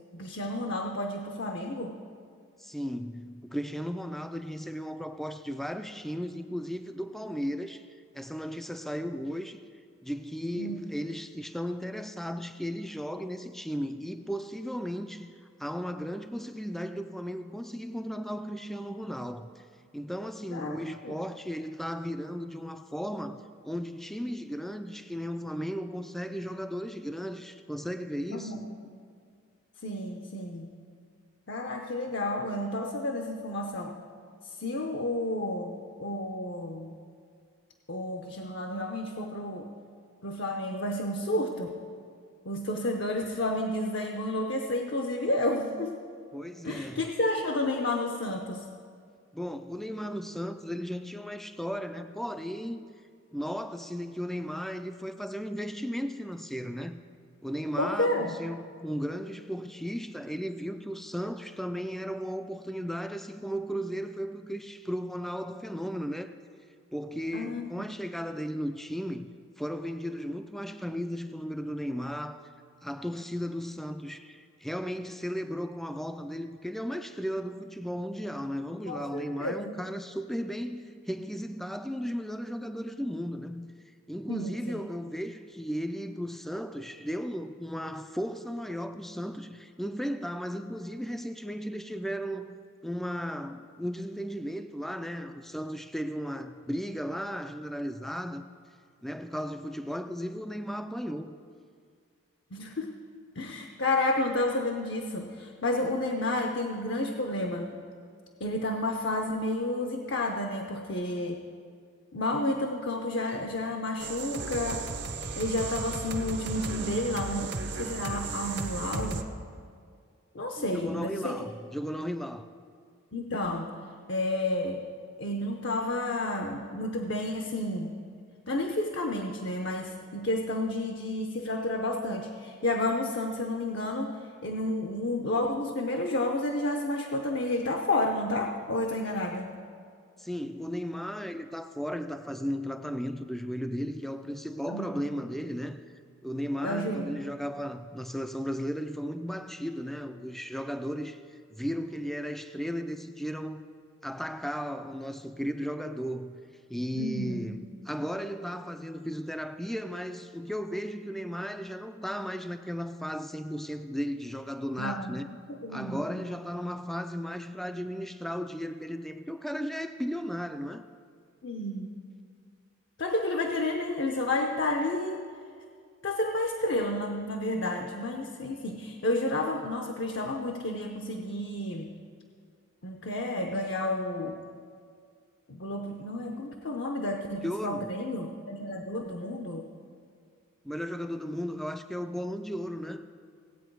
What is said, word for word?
O Cristiano Ronaldo pode ir pro Flamengo? Sim, o Cristiano Ronaldo ele recebeu uma proposta de vários times, inclusive do Palmeiras. Essa notícia saiu hoje de que eles estão interessados que ele jogue nesse time e possivelmente há uma grande possibilidade do Flamengo conseguir contratar o Cristiano Ronaldo. Então, assim, o esporte ele está virando de uma forma onde times grandes, que nem o Flamengo, conseguem jogadores grandes. Tu consegue ver isso? Sim, sim. Caraca, que legal. Eu não estava sabendo dessa informação. Se o, o, o, o Cristiano Ronaldo realmente for pro, pro Flamengo, vai ser um surto? Os torcedores flamenguistas aí vão enlouquecer, inclusive eu. Pois O que, é. que você achou do Neymar no Santos? Bom, o Neymar no Santos, ele já tinha uma história, né? Porém, nota-se, né, que o Neymar ele foi fazer um investimento financeiro, né? O Por quê? Neymar, por ser um grande esportista, ele viu que o Santos também era uma oportunidade, assim como o Cruzeiro foi para o Ronaldo Fenômeno, né? Porque com a Ah, chegada dele no time, foram vendidos muito mais camisas com o número do Neymar. A torcida do Santos realmente celebrou com a volta dele, porque ele é uma estrela do futebol mundial, né? Vamos com lá, o Neymar é um certeza. cara super bem requisitado e um dos melhores jogadores do mundo, né? Sim, Inclusive, eu, eu sim. vejo que ele para o Santos deu um- uma força maior para o Santos enfrentar, mas inclusive recentemente eles tiveram uma, um desentendimento lá, né? O Santos teve uma briga lá generalizada, né? Por causa de futebol, inclusive o Neymar apanhou. Caraca, eu não estava sabendo disso. Mas o Neymar ele tem um grande problema. Ele tá numa fase meio zicada, né? Porque mal entra no campo já, já machuca. Ele já tava assim no último time dele lá no. Não sei se era Al-Hilal. Não Jogou sei, no mas eu sei Al-Hilal, que. jogou no Al-Hilal. Então, é, ele não tava muito bem assim. Não é nem fisicamente, né? Mas em questão de, de se fraturar bastante. E agora no Santos, se eu não me engano, ele não- no- logo nos primeiros jogos ele já se machucou também. Ele tá fora, não tá? Ou eu tô enganada? Sim, o Neymar, ele tá fora, ele tá fazendo um tratamento do joelho dele, que é o principal problema dele, né? O Da Neymar, quando ele Ju. jogava na seleção brasileira, ele foi muito batido, né? Os jogadores viram que ele era a estrela e decidiram atacar o nosso querido jogador. E Uhum. agora ele tá fazendo fisioterapia, mas o que eu vejo é que o Neymar ele já não tá mais naquela fase cem por cento dele de jogador nato, né? Ah, que Agora ele bom. já está numa fase mais para administrar o dinheiro que ele tem, porque o cara já é bilionário, não é? Sim. Pra que que ele vai querer, né? Ele só vai estar ali. Tá sendo uma estrela, na, na verdade. Mas, enfim. Eu jurava, nossa, eu acreditava muito que ele ia conseguir. Não quer ganhar o. O Globo. Não é. Como que é o nome daquele De principal ouro, prêmio? É jogador do mundo? o melhor jogador do mundo, eu acho que é o Bolão de Ouro, né?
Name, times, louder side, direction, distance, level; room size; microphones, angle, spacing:
voice 1, 0.1-2.0 10.5-10.8 20.5-20.8 21.0-21.2 28.3-28.9 29.8-30.7 31.5-34.0 34.4-37.0 37.9-39.7 40.2-41.8 42.4-46.0 46.6-48.7 57.8-58.4 67.3-67.8 78.9-79.7 84.3-84.8 102.5-103.0 103.4-107.7 108.4-111.4 112.1-114.8 115.4-119.3 120.3-121.4 123.1-123.7 124.1-124.8 125.2-128.0 128.5-139.6 144.7-145.2 146.6-147.2 156.9-157.6 164.8-165.2 165.5-166.2 171.4-172.0 173.0-175.3 176.0-181.9 182.8-184.4 185.5-189.6, left 1 dB, 55° left, 0.7 m, -31 dB
voice 2, 2.6-7.8 8.1-9.6 10.0-15.3 15.6-19.7 19.9-28.6 46.3-47.0 49.3-52.8 53.3-57.0 57.4-66.3 66.9-72.4 72.8-98.5 99.0-101.4 120.6-122.5 140.2-145.8 146.2-151.2 151.5-153.7 154.0-156.4 156.7-165.3 165.7-170.9 187.4-187.8 190.6-193.1, equal, ahead, 0.3 m, -35 dB
sound 1, 114.0-119.2, right 4 dB, 55° right, 0.8 m, -35 dB
17.0 x 8.6 x 4.6 m
head